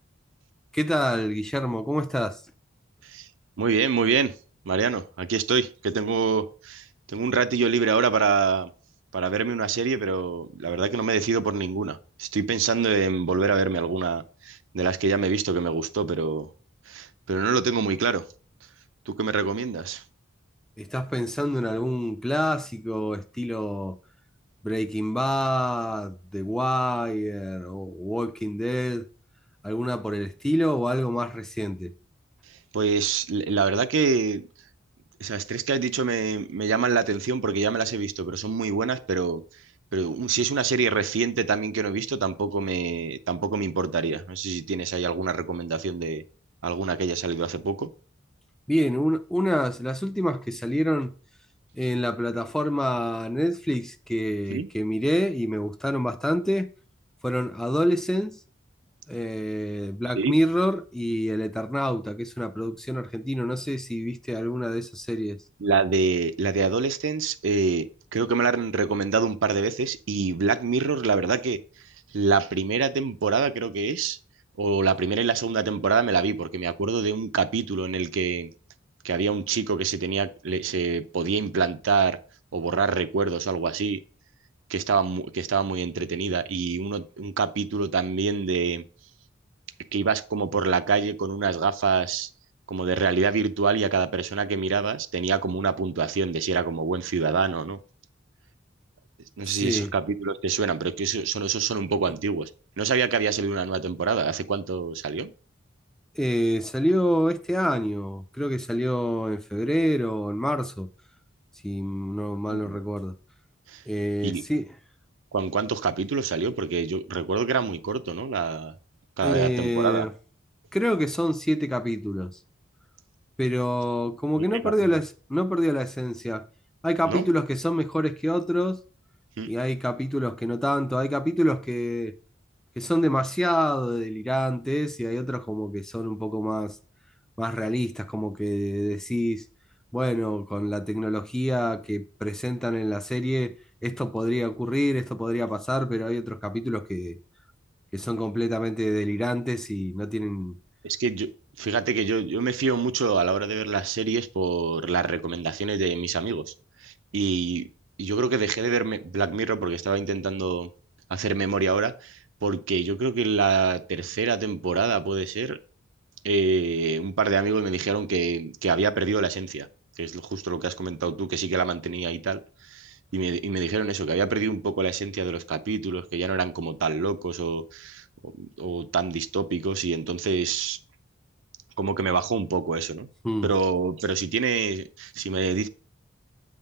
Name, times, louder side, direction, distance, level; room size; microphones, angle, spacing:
voice 1, 0.7-2.4 20.8-24.0 24.6-29.1 29.6-31.9 48.7-51.2 51.7-56.7 57.2-58.4 59.1-65.4 99.5-99.9 106.2-110.9 111.6-113.1 113.9-114.7 119.2-120.1 120.7-122.3 123.4-126.4 126.8-128.8 129.5-132.1 132.8-136.8 137.4-139.4 139.9-143.6 143.8-147.2 147.9-150.6 183.2-183.5, equal, 5° left, 0.4 m, -27 dB
voice 2, 3.6-4.3 4.7-8.7 9.1-16.5 16.9-18.2 19.1-20.0 32.7-34.5 35.2-39.4 39.9-46.2 46.6-47.9 54.5-54.7 60.2-60.4 65.6-71.6 72.1-74.2 74.6-78.5 79.0-82.2 82.5-84.0 84.7-88.8 89.9-92.3 92.7-97.8 99.4-102.5 102.8-105.3 112.5-112.8 113.7-113.8 114.2-114.4 115.3-118.7 119.2-120.1 124.4-124.9 127.1-127.3 129.4-129.5 150.8-151.3 151.6-156.5 156.8-157.7 158.0-160.7 161.1-165.6 166.2-169.7 170.0-172.4 172.7-180.8 181.8-183.1 183.4-185.7, right 5 dB, 80° right, 0.5 m, -26 dB
7.9 x 3.7 x 5.4 m
head